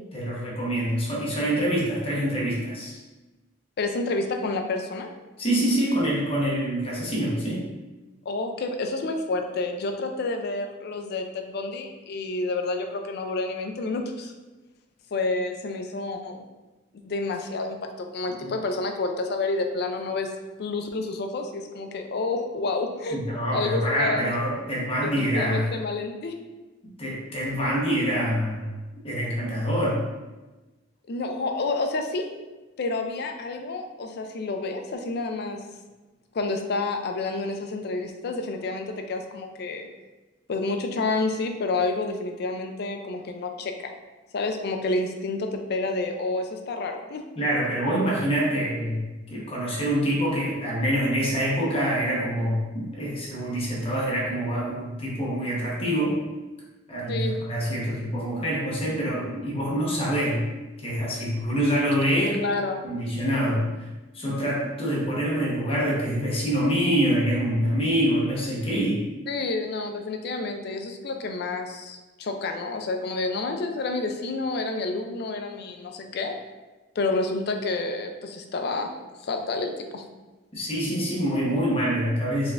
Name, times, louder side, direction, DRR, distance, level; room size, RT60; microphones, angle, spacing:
voice 1, 0.1-3.0 5.4-7.7 18.4-18.5 23.1-25.7 26.8-28.7 29.0-30.0 47.4-56.2 56.9-60.5 60.8-62.4 62.8-63.9 64.1-69.0 80.5-82.5, equal, 30° left, -5 dB, 1.0 m, -25 dB
voice 2, 3.8-5.1 8.3-14.3 15.1-16.4 17.0-20.3 20.6-23.2 23.5-24.3 25.0-26.4 31.1-32.3 32.8-35.6 36.3-39.9 40.5-43.9 44.3-47.2 57.1-57.4 62.2-62.9 69.3-76.4 77.0-78.9 79.2-80.0, left 3 dB, 55° left, 5 dB, 0.4 m, -29 dB
4.1 x 3.3 x 2.4 m, 1.2 s
head